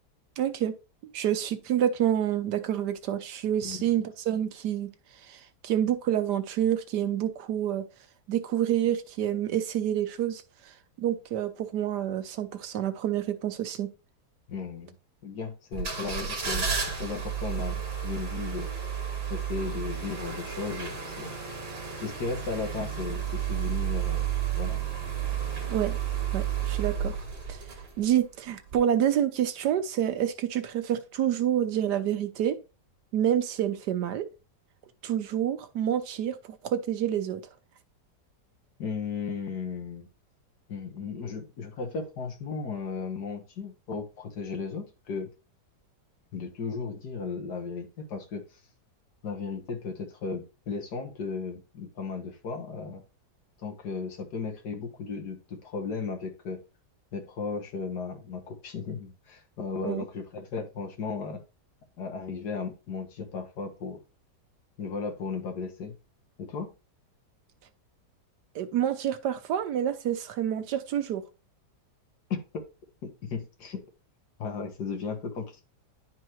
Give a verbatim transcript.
Ok, je suis complètement d'accord avec toi. Je suis aussi une personne qui, qui aime beaucoup l'aventure, qui aime beaucoup euh, découvrir, qui aime essayer les choses. Donc euh, pour moi, euh, cent pour cent la première réponse aussi. Hmm, bien, c'est c'est la- c'est- c'est très important dans une vie de- d'essayer de vivre des choses. C'est- C'est ce qui reste à la fin, c'est ces souvenirs. euh, Voilà. Ouais, ouais, je suis d'accord. Dis, pour la deuxième question, c'est est-ce que tu préfères toujours dire la vérité, même si elle fait mal, toujours mentir pour protéger les autres? Hmm, hmm, Je, je préfère franchement euh, mentir pour protéger les autres que de toujours dire la vérité parce que la vérité peut être blessante euh, pas mal de fois. euh, donc euh, ça peut me créer beaucoup de, de- de problèmes avec euh, mes proches, euh, ma, ma copine. Euh, voilà, donc je préfère franchement euh, à- arriver à mentir parfois pour, voilà, pour ne pas blesser. Et toi? Et mentir parfois, mais là, ce serait mentir toujours. Ah ouais, ça devient un peu compliqué.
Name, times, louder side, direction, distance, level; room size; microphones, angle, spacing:
voice 1, 0.4-0.8 1.1-4.9 5.3-7.8 8.3-10.4 11.0-13.9 25.7-26.0 26.3-27.2 27.5-27.6 28.0-32.6 33.1-34.3 35.0-37.4 59.8-60.0 68.5-71.2, right 10 dB, 75° right, 1.3 m, -28 dB
voice 2, 3.6-4.0 14.5-15.0 15.2-16.7 17.0-18.7 19.3-21.3 22.0-24.3 24.6-24.8 38.8-40.1 40.7-45.3 46.3-48.4 49.2-53.0 53.6-56.6 57.1-61.4 62.0-64.0 64.8-66.0 66.4-66.7 72.3-72.6 73.0-73.8 74.4-75.7, left 5 dB, 70° left, 1.9 m, -35 dB
sound 1, 15.7-28.2 28.7-28.8, right 8 dB, 35° right, 1.8 m, -32 dB
10.5 x 4.6 x 3.1 m
omnidirectional pair, 1.9 m